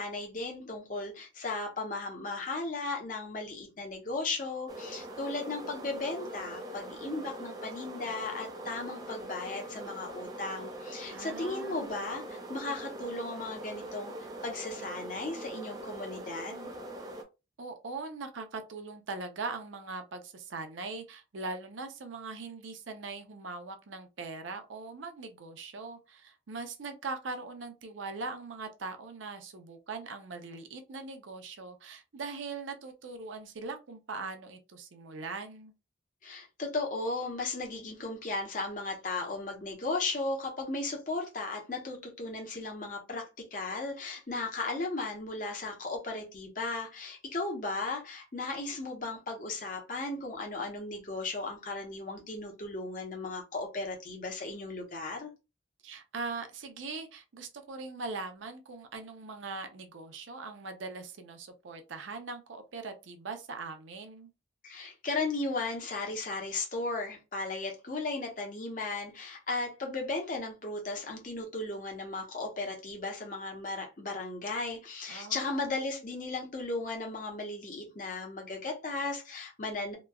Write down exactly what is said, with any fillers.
Panay din tungkol sa pamamahala ng maliit na negosyo tulad ng pagbebenta, pag-iimbak ng paninda at tamang pagbayad sa mga utang. Sa tingin mo ba makakatulong ang mga ganitong pagsasanay sa inyong komunidad? Oo, nakakatulong talaga ang mga pagsasanay, lalo na sa mga hindi sanay humawak ng pera o magnegosyo. Mas nagkakaroon ng tiwala ang mga tao na subukan ang maliliit na negosyo dahil natuturuan sila kung paano ito simulan. Totoo, mas nagiging kumpiyansa ang mga tao magnegosyo kapag may suporta at natututunan silang mga praktikal na kaalaman mula sa kooperatiba. Ikaw ba, nais mo bang pag-usapan kung ano-anong negosyo ang karaniwang tinutulungan ng mga kooperatiba sa inyong lugar? Ah, sige, gusto ko ring malaman kung anong mga negosyo ang madalas sinusuportahan ng kooperatiba sa amin. Karaniwan sari-sari store, palay at gulay na taniman, at pagbebenta ng prutas ang tinutulungan ng mga kooperatiba sa mga mara- barangay. Tsaka Ah, madalas din nilang tulungan ng mga maliliit na magagatas, mananap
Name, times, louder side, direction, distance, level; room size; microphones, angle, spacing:
voice 1, 0.0-16.7 36.2-55.3 64.6-80.0, left 3 dB, 45° left, 0.8 m, -36 dB
sound 1, 4.7-17.2, right 1 dB, 20° right, 0.4 m, -42 dB
voice 2, 11.1-12.0 17.6-35.7 55.8-64.3 75.1-76.0, right 3 dB, 90° right, 0.6 m, -41 dB
3.0 x 2.2 x 2.2 m
head